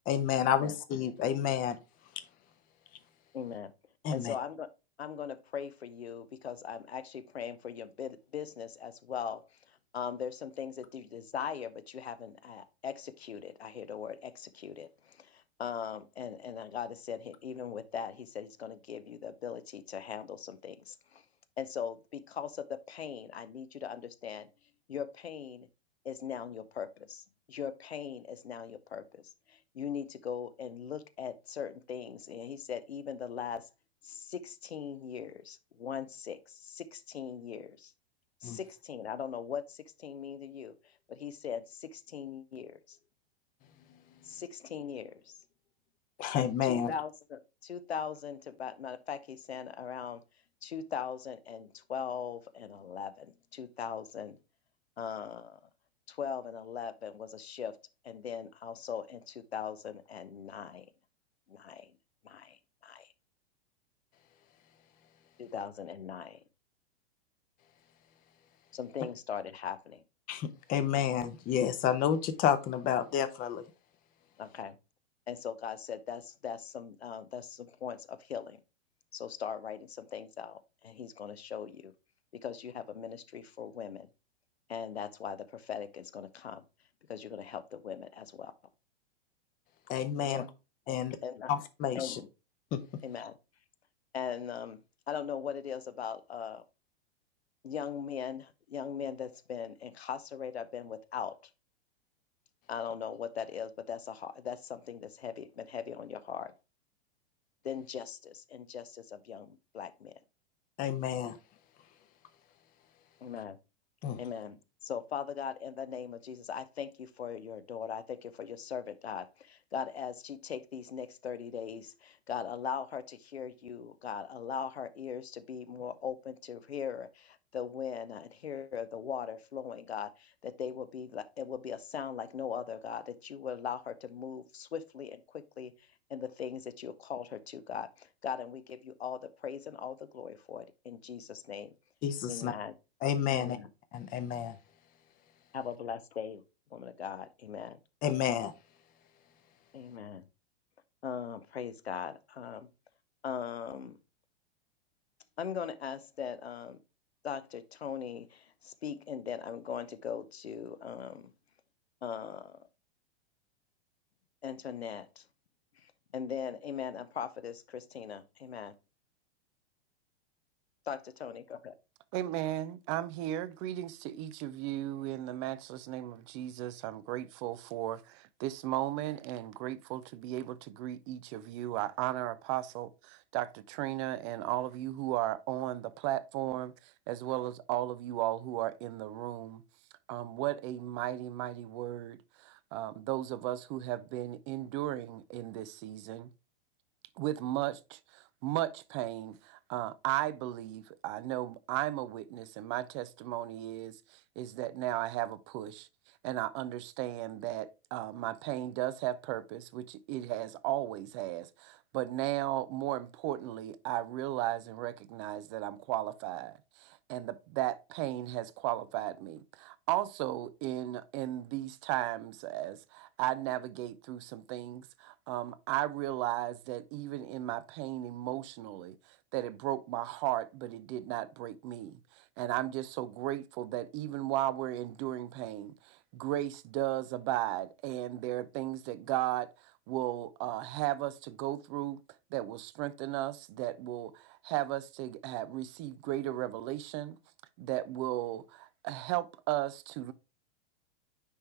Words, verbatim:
Amen. I receive. Amen. Amen. And so Amen. I'm going I'm going to pray for you because I'm actually praying for your business as well. Um, there's some things that you desire, but you haven't uh, executed. I hear the word executed. Um, and, and God has said, he, even with that, he said he's going to give you the ability to handle some things. And so because of the pain, I need you to understand your pain is now your purpose. Your pain is now your purpose. You need to go and look at certain things. And he said, even the last sixteen years, one, six, sixteen years, Mm. sixteen. I don't know what sixteen means to you, but he said sixteen years, sixteen years, Amen. two thousand, two thousand to about, matter of fact, he said around two thousand twelve and eleven, two thousand twelve and eleven was a shift. And then also in two thousand nine, nine, nine, nine, two thousand nine, some things started happening. Amen. Yes, I know what you're talking about. Definitely. Okay. And so God said, that's, that's some, uh, that's some points of healing. So start writing some things out and he's going to show you because you have a ministry for women. And that's why the prophetic is going to come because you're going to help the women as well. Amen. And, and confirmation. And, amen. And um, I don't know what it is about uh, young men, young men that's been incarcerated or been without. I don't know what that is, but that's a hard, that's something that's heavy, been heavy on your heart. The injustice, injustice of young black men. Amen. Amen. Mm. Amen. So, Father God, in the name of Jesus, I thank you for your daughter. I thank you for your servant, God. God, as she take these next thirty days, God, allow her to hear you. God, allow her ears to be more open to hear the wind and hear the water flowing, God, that they will be, it will be a sound like no other, God, that you will allow her to move swiftly and quickly in the things that you have called her to, God. God, and we give you all the praise and all the glory for it in Jesus' name. Jesus' name. Amen. Amen. And amen. Have a blessed day, woman of God. Amen. Amen. Amen. Um, praise God. Um, um, I'm going to ask that um, Doctor Tony speak, and then I'm going to go to um, uh, Antoinette. And then, amen, and Prophetess Christina. Amen. Doctor Tony, go ahead. Amen. I'm here. Greetings to each of you in the matchless name of Jesus. I'm grateful for this moment and grateful to be able to greet each of you. I honor Apostle Doctor Trina and all of you who are on the platform, as well as all of you all who are in the room. Um, what a mighty, mighty word. Um, those of us who have been enduring in this season with much, much pain. Uh, I believe, I know I'm a witness, and my testimony is, is that now I have a push, and I understand that uh, my pain does have purpose, which it has always has. But now, more importantly, I realize and recognize that I'm qualified, and the, that pain has qualified me. Also, in in these times, as I navigate through some things, um, I realize that even in my pain emotionally, that it broke my heart, but it did not break me. And I'm just so grateful that even while we're enduring pain, grace does abide. And there are things that God will uh, have us to go through that will strengthen us, that will have us to have receive greater revelation, that will help us to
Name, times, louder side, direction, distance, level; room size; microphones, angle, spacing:
voice 1, 0.1-1.8 4.0-4.3 38.4-38.6 46.2-46.9 70.3-73.6 89.9-90.4 90.9-91.2 91.5-92.2 92.7-93.0 110.8-111.4 114.0-114.2 142.0-142.5 143.0-143.6 143.9-144.6 148.0-148.5, left 9 dB, 25° left, 0.8 m, -30 dB
voice 2, 3.3-3.7 4.1-4.7 5.0-9.4 9.9-21.2 21.6-24.5 24.9-25.7 26.0-29.2 29.5-33.7 34.0-37.9 38.4-40.8 41.1-43.0 44.2-45.4 46.6-50.2 50.6-54.4 55.0-55.6 56.1-57.7 58.0-60.9 61.5-61.9 62.2-62.6 62.8-63.1 65.4-66.4 68.7-70.0 74.4-74.8 75.3-78.6 79.1-81.9 82.4-84.1 84.7-86.6 87.1-88.5 90.2-90.5 90.9-91.5 91.9-92.3 93.0-93.4 94.1-94.8 95.1-96.6 97.6-101.4 102.7-106.5 107.6-110.1 113.2-113.6 114.2-135.7 136.1-141.7 142.3-142.7 143.3-143.7 145.5-146.4 146.7-147.8 149.7-150.3 151.0-152.7 153.2-154.0 155.4-156.8 157.2-161.3 162.0-162.6 164.4-165.2 165.8-168.7 170.9-171.7, left 7 dB, 75° left, 0.7 m, -40 dB
voice 3, 172.1-186.7 187.1-189.6 190.1-192.2 192.4-196.3 197.2-203.9 204.4-205.9 206.2-228.9 229.3-231.9 232.4-239.5 239.9-242.0 242.3-247.2 247.6-250.1, right 15 dB, 30° right, 0.4 m, -35 dB
9.7 x 3.3 x 3.2 m
figure-of-eight pair, 100°, 32 cm